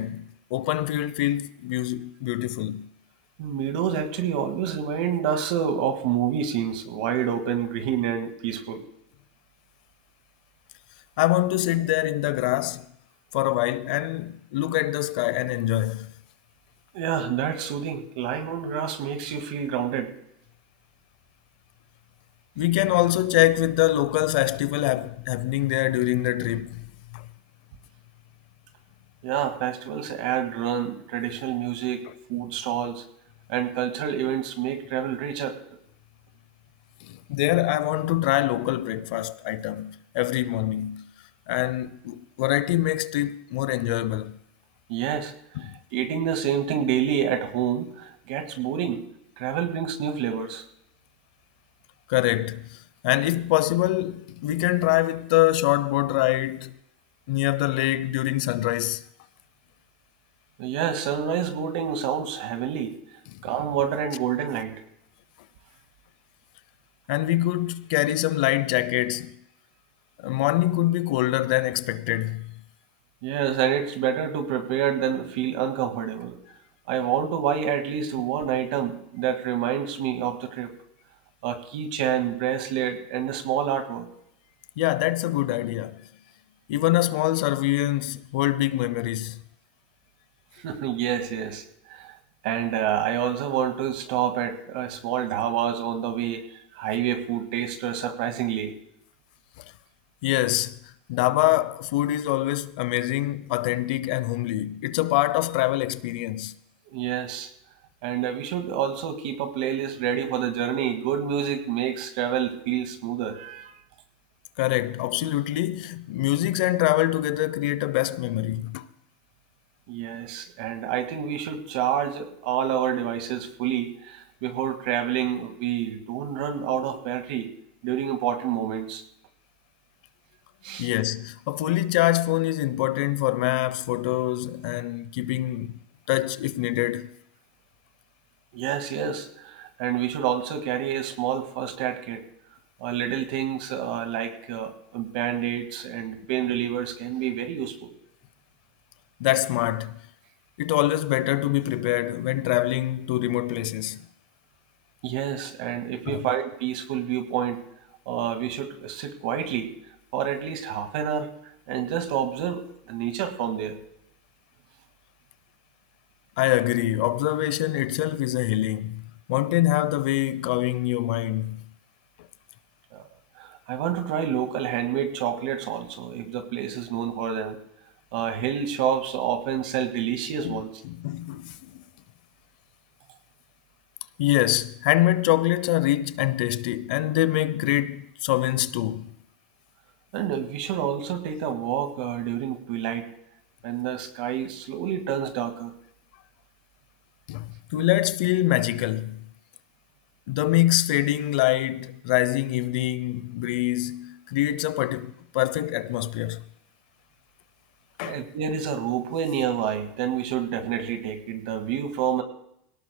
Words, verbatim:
Open field feels beau- beautiful. Meadows actually always remind us uh, of movie scenes, wide open, green, and peaceful. I want to sit there in the grass for a while and look at the sky and enjoy. Yeah, that's soothing. Lying on grass makes you feel grounded. We can also check with the local festival hap- happening there during the trip. Yeah, festivals add run, traditional music, food stalls, and cultural events make travel richer. There, I want to try local breakfast item every morning, and variety makes trip more enjoyable. Yes, eating the same thing daily at home gets boring. Travel brings new flavors. Correct. And if possible, we can try with the short boat ride near the lake during sunrise. Yes, sunrise boating sounds heavenly. Calm water and golden light. And we could carry some light jackets. Morning could be colder than expected. Yes, and it's better to prepare than feel uncomfortable. I want to buy at least one item that reminds me of the trip. A keychain, bracelet, and a small artwork. Yeah, that's a good idea. Even a small surveillance hold big memories. Yes, yes. And uh, I also want to stop at uh, small dhabas on the way. Highway food tastes uh, surprisingly. Yes, Daba food is always amazing, authentic, and homely. It's a part of travel experience. Yes. And uh, we should also keep a playlist ready for the journey. Good music makes travel feel smoother. Correct, absolutely. Music and travel together create a best memory. Yes, and I think we should charge all our devices fully before traveling. We don't run out of battery during important moments. Yes, a fully charged phone is important for maps, photos, and keeping touch if needed. Yes, yes, and we should also carry a small first aid kit. Uh, little things uh, like uh, band-aids and pain relievers can be very useful. That's smart. It's always better to be prepared when traveling to remote places. Yes, and if we find peaceful viewpoint, uh, we should sit quietly for at least half an hour and just observe the nature from there. I agree. Observation itself is a healing. Mountain have the way covering your mind. I want to try local handmade chocolates also, if the place is known for them. Uh, hill shops often sell delicious ones. Yes, handmade chocolates are rich and tasty, and they make great souvenirs too. And uh, we should also take a walk uh, during twilight when the sky slowly turns darker. Twilights feel magical. The mix fading light, rising evening breeze creates a parti- perfect atmosphere. If there is a ropeway nearby, then we should definitely take it. The view from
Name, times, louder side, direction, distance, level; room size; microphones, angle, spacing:
voice 1, 0.0-2.9 11.2-12.9 13.3-16.1 22.6-27.3 37.0-41.1 41.5-44.4 45.6-45.8 52.1-52.8 53.0-56.8 57.3-59.0 63.3-63.4 67.1-69.4 70.2-72.5 84.8-86.0 86.7-89.4 100.2-100.8 101.1-106.5 114.6-118.9 130.8-135.8 136.1-137.1 149.2-150.0 150.6-154.0 156.1-156.3 166.4-171.7 180.4-181.8 184.2-189.1 197.3-199.3 200.3-206.4 208.0-208.2, left 16 dB, 75° left, 0.6 m, -24 dB
voice 2, 3.4-8.8 16.9-20.1 29.2-32.0 32.3-33.0 33.5-35.6 44.9-45.3 45.9-49.0 49.4-50.6 60.6-63.0 63.4-64.8 73.2-76.4 76.9-80.7 81.4-84.1 90.6-91.6 91.9-92.1 92.4-96.4 96.8-98.7 106.9-107.5 108.0-113.7 119.9-127.5 127.8-129.0 130.6-130.9 138.5-142.2 142.8-147.9 155.0-157.6 158.1-159.7 160.1-161.3 161.7-163.8 172.9-173.0 173.4-177.6 178.1-180.7 190.1-193.1 193.6-195.7 208.0-212.2, right 9 dB, 75° right, 1.9 m, -28 dB
22.0 x 17.5 x 2.2 m
supercardioid pair, 135°, 5 cm